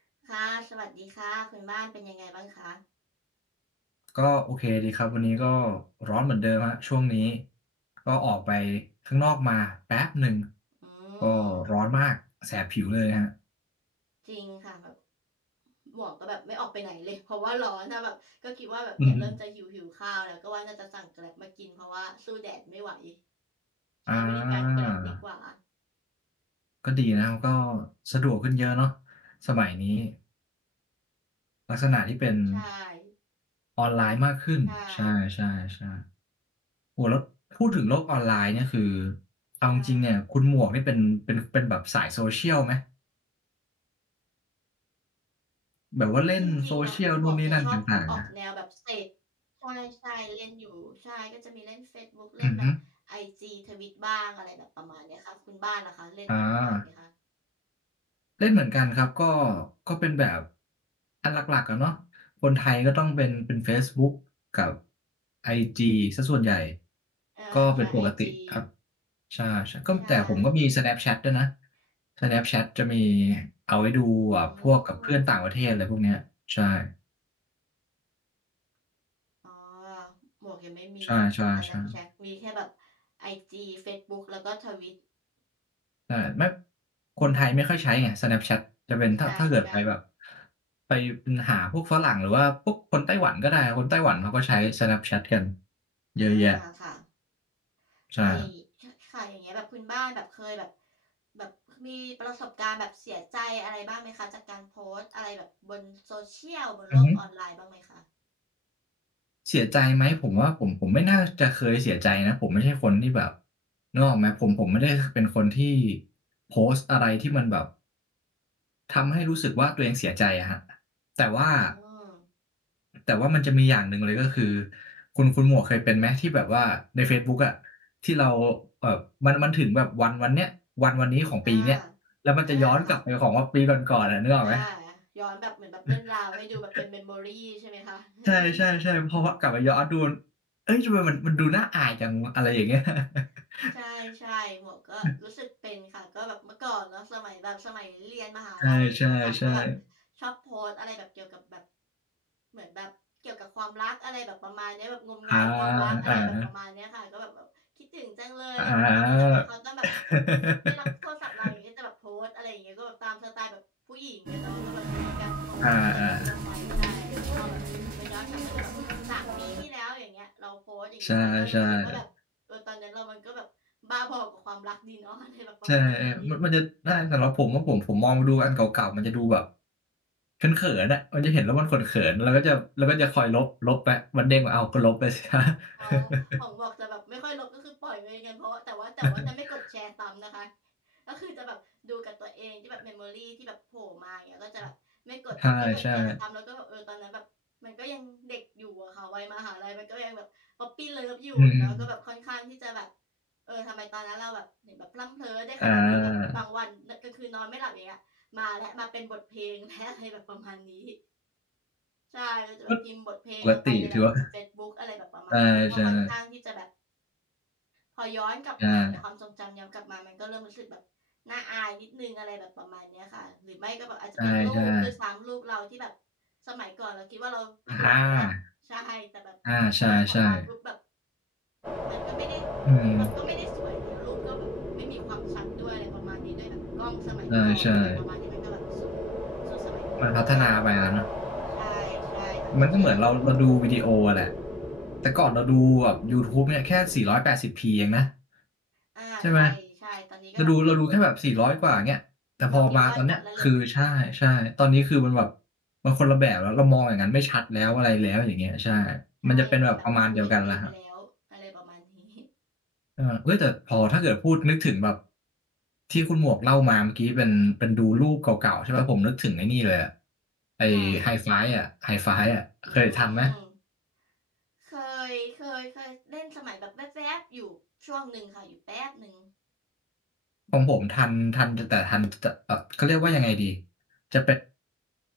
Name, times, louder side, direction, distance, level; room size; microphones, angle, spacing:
voice 1, 0.2-2.8 10.8-11.7 14.2-14.9 15.9-23.2 24.1-25.6 32.5-33.1 34.7-35.1 39.7-40.1 46.4-47.8 48.1-49.0 49.6-52.7 53.1-57.1 67.4-68.6 70.0-70.5 74.4-75.3 79.4-80.1 80.4-81.3 81.6-82.9 83.2-84.9 89.2-89.9 96.2-97.0 98.2-100.7 101.3-108.0 121.4-122.2 131.4-131.9 132.4-133.0 134.4-138.7 143.7-149.6 150.2-151.6 152.5-152.9 153.2-157.5 157.8-159.8 160.6-163.6 163.9-167.6 168.0-168.7 169.1-172.0 172.5-173.4 173.8-176.3 185.8-186.1 186.4-190.5 191.1-191.6 191.8-194.7 195.1-197.2 197.6-202.9 203.5-211.0 212.1-214.0 214.3-216.6 218.0-220.8 221.3-225.9 226.4-228.3 228.7-229.3 229.8-230.7 231.9-232.4 233.0-234.5 234.7-239.2 239.4-240.6 241.5-243.0 248.9-250.9 252.5-253.5 259.2-262.3 270.7-271.0 272.7-273.5 274.6-277.5 277.8-279.3, right 3 dB, 75° right, 0.7 m, -39 dB
voice 2, 4.1-7.4 8.1-10.5 11.2-13.3 19.0-19.3 24.1-25.2 26.8-28.9 29.4-30.1 31.7-32.6 33.8-36.0 37.0-37.2 37.6-39.2 39.6-42.8 45.9-48.1 52.4-52.8 56.3-56.8 58.4-60.4 61.2-62.0 62.4-64.2 64.5-64.7 65.4-66.7 67.5-68.6 69.3-71.5 72.2-76.2 76.5-76.9 81.1-82.0 86.1-86.5 87.2-88.6 88.9-90.0 90.3-90.4 90.9-95.5 96.2-96.6 98.1-98.5 106.9-107.2 109.5-113.3 113.9-116.0 116.5-117.7 118.9-120.6 121.2-121.7 123.1-127.6 128.0-130.5 130.8-131.8 132.2-134.7 136.7-136.8 138.3-140.2 140.7-143.2 143.5-143.7 145.0-145.1 148.6-149.7 155.2-156.5 158.6-159.4 159.8-160.7 161.4-161.5 165.6-166.3 171.0-172.0 175.6-179.5 180.4-186.4 189.0-189.1 195.4-196.1 201.4-201.9 205.6-206.4 212.7-212.8 213.4-214.3 215.3-216.1 218.6-218.9 224.2-224.9 227.7-228.4 229.4-230.4 232.6-233.1 237.3-238.0 240.0-241.1 242.5-244.3 245.0-248.1 249.2-249.5 250.4-252.0 252.4-255.3 255.8-260.7 263.0-265.0 265.9-269.9 270.6-273.4 280.5-283.6 284.1-284.3, left 3 dB, 35° left, 0.4 m, -23 dB
sound 1, 164.3-169.6, right 2 dB, 45° right, 0.3 m, -33 dB
sound 2, 231.6-247.0, left 1 dB, 5° right, 0.6 m, -35 dB
2.2 x 2.2 x 2.5 m
head